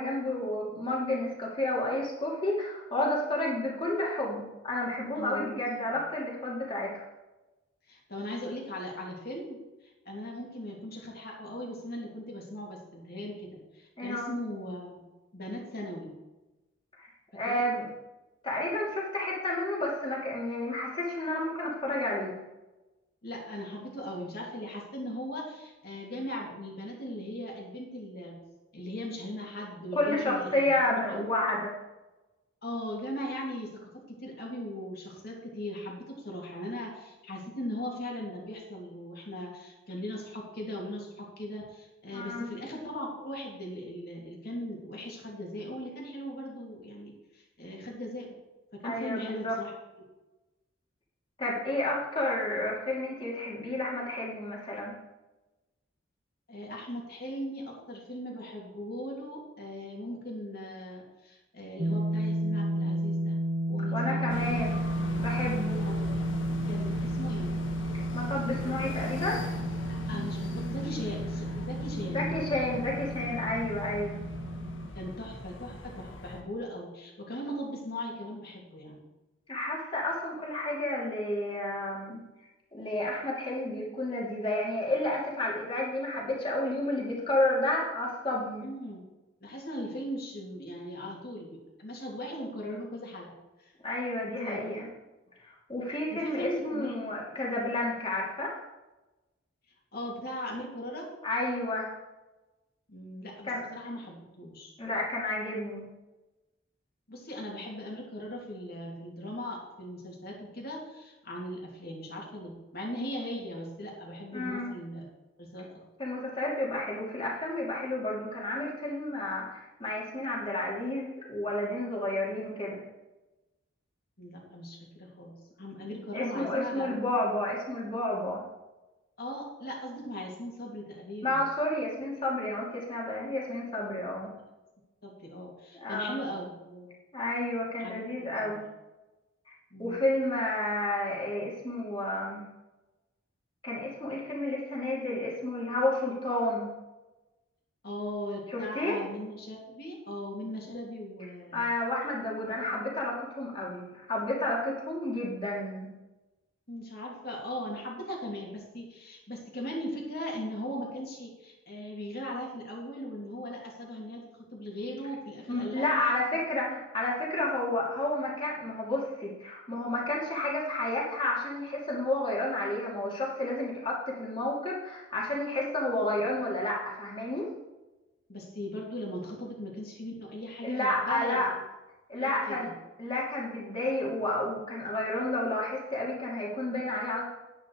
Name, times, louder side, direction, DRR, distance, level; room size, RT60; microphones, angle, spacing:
voice 1, 0.0-7.0 14.0-14.3 17.0-17.9 18.4-22.4 29.9-31.7 42.1-42.5 48.8-49.6 51.4-54.9 63.9-64.8 65.2-65.8 68.1-69.4 72.1-74.2 79.5-82.2 82.7-88.7 93.8-94.9 95.4-98.5 101.2-101.9 103.4-103.7 104.8-105.8 114.3-114.7 116.0-122.8 126.1-128.4 131.2-134.3 135.7-136.2 137.1-138.6 139.8-142.4 143.6-146.7 148.5-149.0 151.5-155.9 165.5-177.5 180.6-181.5 182.1-182.7 183.0-187.2, left 1 dB, 25° left, -4 dB, 3.0 m, -31 dB
voice 2, 5.1-5.6 7.9-9.6 10.0-16.1 17.5-17.6 23.2-28.4 28.7-31.3 32.6-33.9 34.2-48.3 48.7-49.7 56.5-63.4 63.7-64.5 65.8-66.1 66.6-67.5 70.1-72.3 74.9-79.0 88.6-89.0 89.4-93.7 94.3-94.6 96.1-96.9 99.9-101.1 102.9-104.7 107.1-115.1 115.4-115.8 124.2-125.3 125.6-127.0 129.2-131.4 135.0-137.0 137.8-138.6 139.7-140.0 147.8-151.6 152.4-152.8 153.6-153.9 156.7-164.2 164.5-165.9 166.7-166.8 178.3-181.5 182.1-182.7, left 1 dB, 55° left, -1 dB, 2.8 m, -39 dB
sound 1, 61.8-74.9, right 1 dB, 30° right, 0.6 m, -32 dB
sound 2, 64.3-76.4, left 1 dB, 90° left, 1.4 m, -40 dB
9.6 x 9.5 x 4.8 m, 1.1 s
head